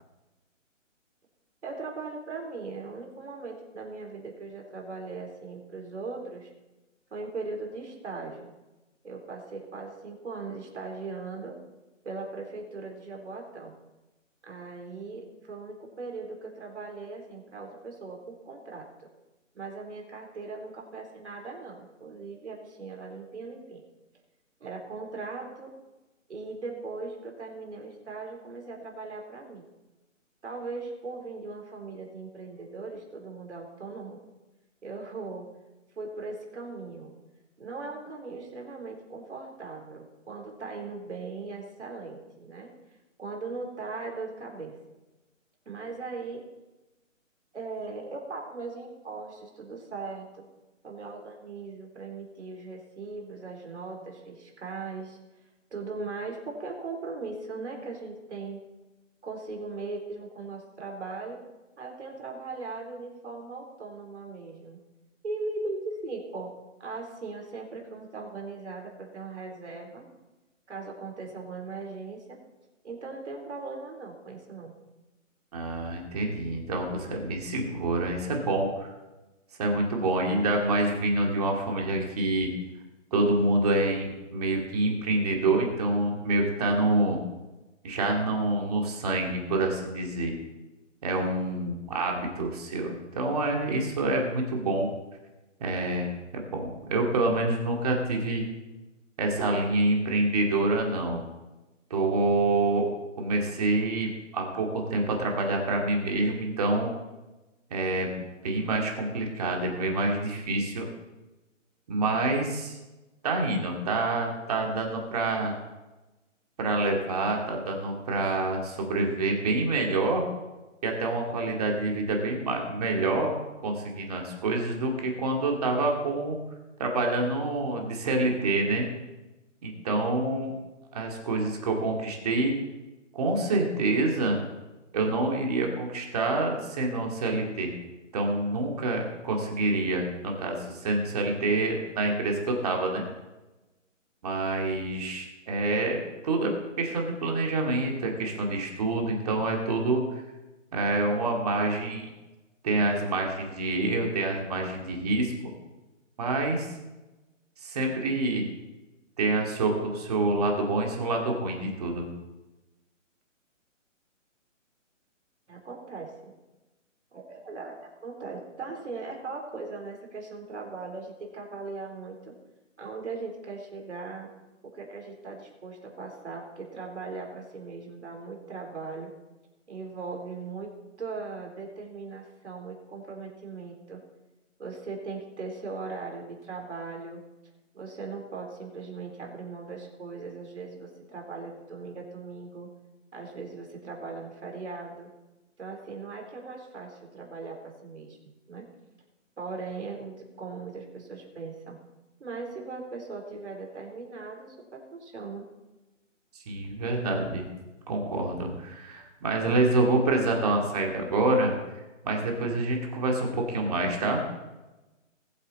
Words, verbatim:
Eu trabalho para mim. É o único momento da minha vida que eu já trabalhei assim para os outros foi em período de estágio. Eu passei quase cinco anos estagiando pela prefeitura de Jaboatão. Aí foi o único período que eu trabalhei assim para outra pessoa, por contrato. Mas a minha carteira nunca foi assinada não. Inclusive a bichinha era limpinha, limpinha. Era contrato e depois que eu terminei o estágio, eu comecei a trabalhar para mim. Talvez por vir de uma família de empreendedores, todo mundo é autônomo, eu fui por esse caminho. Não é um caminho extremamente confortável. Quando está indo bem, é excelente, né? Quando não está, é dor de cabeça. Mas aí, é, eu pago meus impostos, tudo certo. Eu me organizo para emitir os recibos, as notas fiscais, tudo mais, porque é compromisso, né, que a gente tem consigo mesmo, com o nosso trabalho. Aí eu tenho trabalhado de forma autônoma mesmo. E me identifico. Assim, eu sempre fui muito organizada para ter uma reserva, caso aconteça alguma emergência. Então não tem problema não com isso não. Ah, entendi. Então você é bem segura. Isso é bom. Isso é muito bom. Ainda mais vindo de uma família que todo mundo é meio que empreendedor, então meio que tá no, já no, no sangue, por assim dizer. É um hábito seu. Então é, isso é muito bom. É, é bom. Eu, pelo menos, nunca tive essa linha empreendedora, não. Tô, comecei há pouco tempo a trabalhar para mim mesmo, então é bem mais complicado, é bem mais difícil, mas tá indo, tá, tá dando para para levar, tá dando para sobreviver bem melhor e até uma qualidade de vida bem ma- melhor conseguindo as coisas do que quando eu tava com, trabalhando de C L T, né? Então, as coisas que eu conquistei, com certeza eu não iria conquistar sendo C L T. Então, nunca conseguiria, no caso, sendo C L T na empresa que eu estava, né? Mas é tudo é questão de planejamento, é questão de estudo, então é tudo é uma margem, tem as margens de erro, tem as margens de risco, mas sempre tem a seu, o seu lado bom e o seu lado ruim de tudo. Acontece. É verdade, acontece. Então, assim, é aquela coisa, né? Essa questão do trabalho, a gente tem que avaliar muito aonde a gente quer chegar, o que é que a gente está disposto a passar, porque trabalhar para si mesmo dá muito trabalho, envolve muita determinação, muito comprometimento. Você tem que ter seu horário de trabalho, você não pode simplesmente abrir mão das coisas. Às vezes você trabalha de domingo a domingo, às vezes você trabalha no feriado. Então, assim, não é que é mais fácil trabalhar para si mesmo, né? Porém, é muito como muitas pessoas pensam. Mas se a pessoa tiver determinada, super funciona. Sim, verdade, concordo. Mas, Aliás, eu vou precisar dar uma saída agora, mas depois a gente conversa um pouquinho mais, tá?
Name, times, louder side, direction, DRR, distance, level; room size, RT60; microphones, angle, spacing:
voice 1, 1.6-6.5 7.1-8.5 9.0-11.6 12.0-13.8 14.4-19.1 19.5-23.8 24.6-25.7 26.3-29.7 30.4-34.2 34.8-35.5 36.0-37.2 37.6-42.7 43.2-44.8 45.7-46.5 47.5-50.4 50.8-55.2 55.7-58.6 59.2-61.4 61.8-64.8 65.2-66.5 66.8-70.1 70.7-72.4 72.8-74.7 165.5-166.3 167.1-172.3 172.8-174.3 174.7-179.1 179.7-180.7 181.0-184.0 184.6-187.2 187.7-192.7 193.1-195.1 195.6-198.2 198.5-198.6 199.4-201.8 202.2-205.4, right 4 dB, 60° right, 1 dB, 4.0 m, -39 dB
voice 2, 75.5-78.9 79.6-82.5 83.1-87.2 87.8-90.4 91.0-94.9 95.6-98.4 99.2-101.2 101.9-102.9 103.2-106.9 107.7-110.9 111.9-112.8 113.2-115.5 116.6-120.2 120.8-123.3 123.6-126.4 126.8-128.9 129.6-130.5 130.9-132.5 133.1-134.4 134.9-137.7 138.1-143.0 144.2-146.5 146.8-150.0 150.7-152.1 152.6-155.5 156.2-156.7 157.6-158.5 159.2-162.1 206.5-207.5 207.9-211.5 212.0-214.2, right 2 dB, 30° right, 1 dB, 2.3 m, -27 dB
20.0 x 8.6 x 4.2 m, 1.1 s
hypercardioid pair, 165°, 39 cm